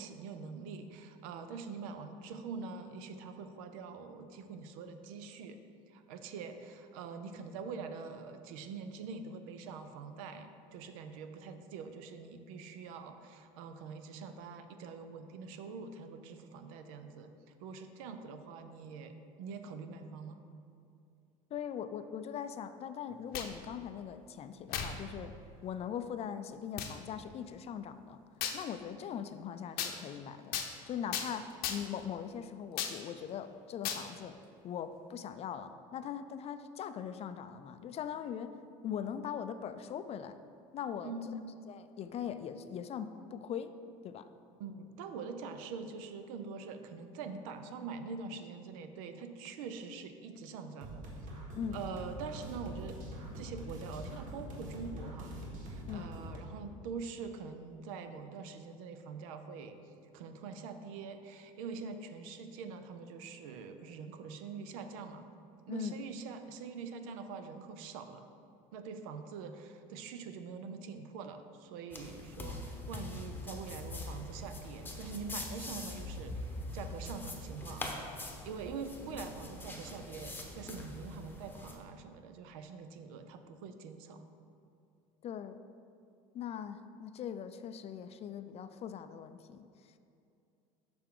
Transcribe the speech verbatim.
你有能力，呃，但是你买完之后呢，也许它会花掉几乎你所有的积蓄，而且，呃，你可能在未来的几十年之内，你都会背上房贷，就是感觉不太自由，就是你必须要，呃，可能一直上班，一直要有稳定的收入才能够支付房贷这样子。如果是这样子的话，你也你也考虑买房吗？所以我我我就在想，但但如果你刚才那个前提的话，就是我能够负担得起，并且房价是一直上涨的，那我觉得这种情况下是可以买的。就哪怕你某某一些时候我，我我觉得这个房子我不想要了，那它它它价格是上涨的嘛，就相当于我能把我的本收回来，那我这段时间也该也也也算不亏，对吧？嗯，但我的假设就是更多是可能在你打算买那段时间之内，对它确实是一直上涨的。嗯，呃，但是呢，我觉得这些国家，哦，现在包括中国哈，呃，然后都是可能在某一段时间之内，房价会可能突然下跌，因为现在全世界呢，他们就是不是人口的生育率下降嘛，那生育下生育率下降的话，人口少了，那对房子的需求就没有那么紧迫了，所以说，万一在未来的房子下跌，但是你买的时候呢，又是价格上涨的情况，因为因为未来房子价格下跌，但是你银行的贷款啊什么的，就还是那个金额，它不会减少。对，那那这个确实也是一个比较复杂的问题。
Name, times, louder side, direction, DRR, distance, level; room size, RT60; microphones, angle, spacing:
voice 1, 0.0-5.6 5.9-20.4 41.0-41.5 44.6-51.1 51.7-55.4 55.6-59.8 60.1-65.3 65.7-68.2 68.7-84.2, right 5 dB, 80° right, 8 dB, 0.6 m, -44 dB
voice 2, 21.5-25.4 25.6-28.2 28.5-34.4 34.6-38.6 38.8-40.4 40.7-41.4 41.7-43.8 44.0-44.3 51.5-51.8 55.9-56.1 65.7-66.0 85.2-85.6 86.3-89.7, left 8 dB, 35° left, 11 dB, 0.4 m, -41 dB
sound 1, 23.1-23.6 24.7-25.0 25.6-25.7 26.8-26.9 28.4-28.6 29.8-29.9 30.5-30.7 31.1-31.3 31.6-32.0 32.8-33.0 33.8-34.0, left 8 dB, 60° left, 0.7 m, -35 dB
sound 2, 50.8-56.4, equal, 50° right, 1.5 m, -44 dB
sound 3, 71.9-81.8, left 2 dB, 10° left, 0.9 m, -43 dB
6.7 x 5.9 x 3.8 m, 2.5 s
supercardioid pair, 105°, 18 cm